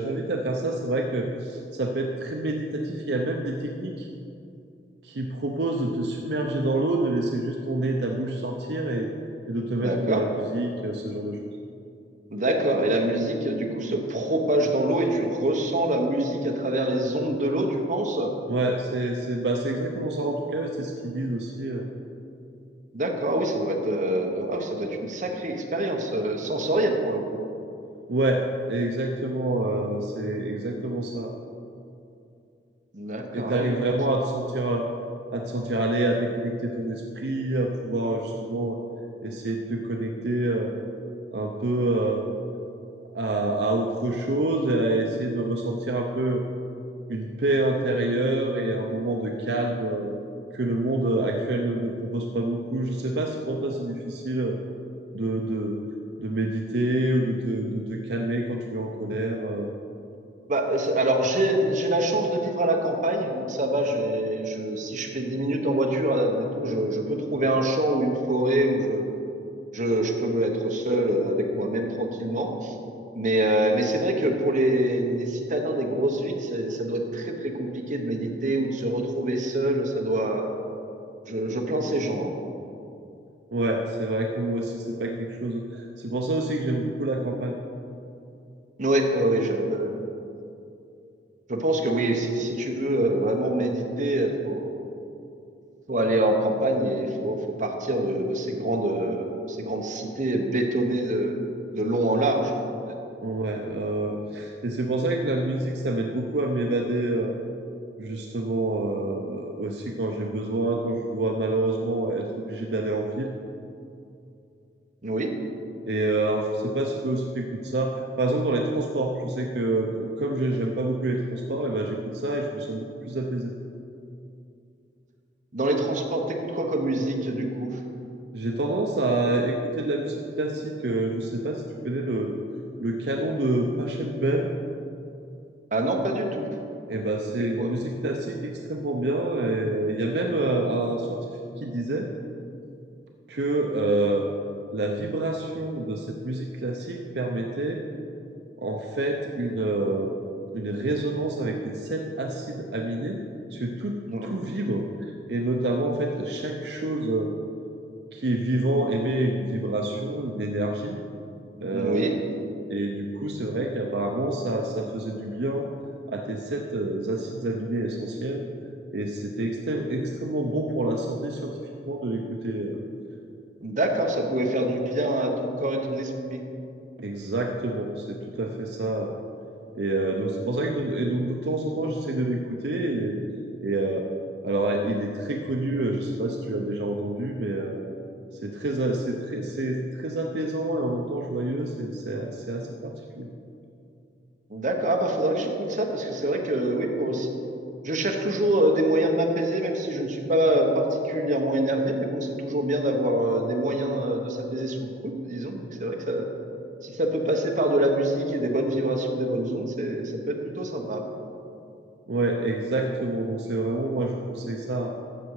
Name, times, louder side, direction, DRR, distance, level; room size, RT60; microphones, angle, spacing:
voice 1, 0.0-4.1 5.0-9.1 9.5-11.4 18.5-21.9 28.1-31.3 33.3-34.9 35.3-38.8 39.2-40.7 41.3-42.2 43.1-46.4 47.1-50.1 50.5-54.6 55.1-55.8 56.2-59.7 83.5-87.5 103.2-107.4 108.0-113.3 115.9-123.5 128.3-132.3 132.8-134.5 136.9-142.1 143.3-144.3 144.7-147.8 148.6-150.1 150.5-153.2 153.5-154.0 154.2-157.3 158.1-161.0 161.6-162.2 162.7-165.7 166.1-168.4 168.9-172.8 177.0-179.1 179.7-183.2 183.6-184.1 184.4-187.8 188.4-193.3 212.1-214.9, right 2 dB, 65° right, 1 dB, 0.7 m, -27 dB
voice 2, 9.7-10.3 12.3-18.3 22.9-27.2 32.9-34.0 60.5-69.1 69.7-72.7 73.1-80.5 81.3-82.3 88.8-90.0 91.5-94.7 95.9-102.9 115.0-115.3 125.5-127.7 135.7-136.5 137.4-137.7 154.1-154.3 161.7-162.1 173.6-176.4 194.5-197.3 197.8-206.3 206.8-211.0, right 1 dB, 45° right, 2 dB, 1.2 m, -25 dB
12.5 x 7.8 x 4.8 m, 2.6 s
head